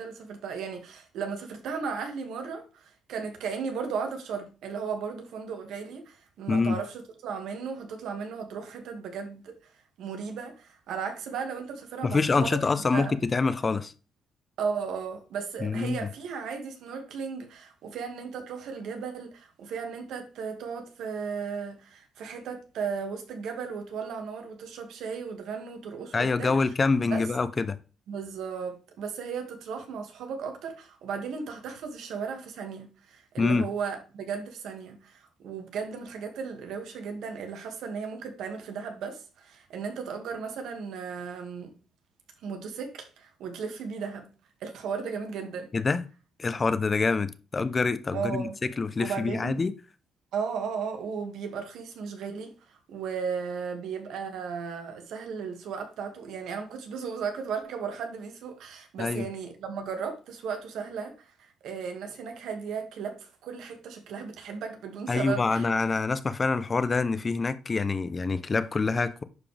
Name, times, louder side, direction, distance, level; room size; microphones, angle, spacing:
voice 1, 0.0-9.5 10.0-12.6 12.9-13.2 14.6-26.5 27.1-27.3 28.1-41.7 42.4-44.3 44.6-45.7 48.1-48.6 49.0-49.6 50.3-65.7, right 6 dB, 80° right, 2.0 m, -35 dB
voice 2, 12.0-13.9 15.6-16.1 26.1-27.8 33.4-33.6 45.7-46.0 46.4-48.5 48.8-49.7 59.0-59.2 65.1-69.2, left 4 dB, 30° left, 0.8 m, -26 dB
10.5 x 4.9 x 3.4 m
cardioid pair, 90°, 0 cm